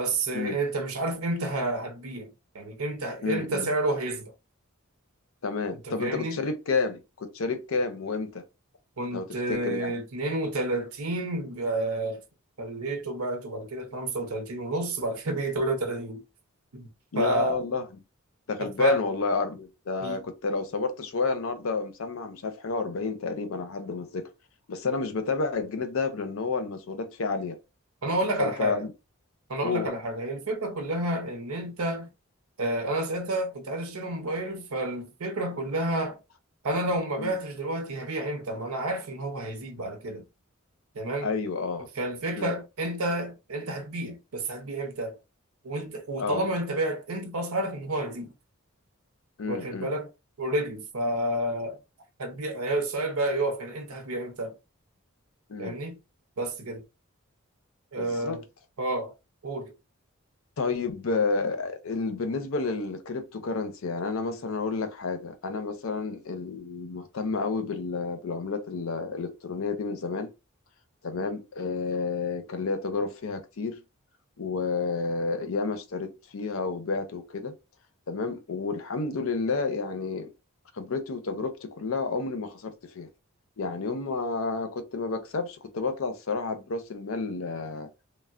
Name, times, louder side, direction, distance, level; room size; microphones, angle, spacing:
voice 1, 0.0-2.3 2.5-4.3 5.7-6.4 9.0-12.2 12.6-16.2 16.7-16.9 17.2-17.6 18.6-19.0 20.0-20.2 28.0-28.9 29.5-32.1 32.6-36.2 36.6-40.2 40.9-41.3 42.0-45.2 45.6-48.3 49.5-50.1 50.4-51.8 52.2-54.5 55.6-56.0 56.4-56.8 57.9-58.4 58.8-59.1 59.4-59.7, right 1 dB, 85° right, 0.7 m, -30 dB
voice 2, 3.2-3.7 5.4-8.4 9.1-9.9 17.1-17.8 18.5-24.3 24.7-27.6 28.4-28.9 29.6-29.9 37.2-37.4 41.2-41.9 42.4-42.5 46.2-46.4 49.4-49.9 55.5-55.8 58.0-58.4 60.6-70.3 71.0-73.8 74.4-77.5 78.1-80.3 80.7-83.1 83.6-87.9, left 4 dB, 70° left, 0.6 m, -30 dB
3.2 x 2.1 x 2.4 m
head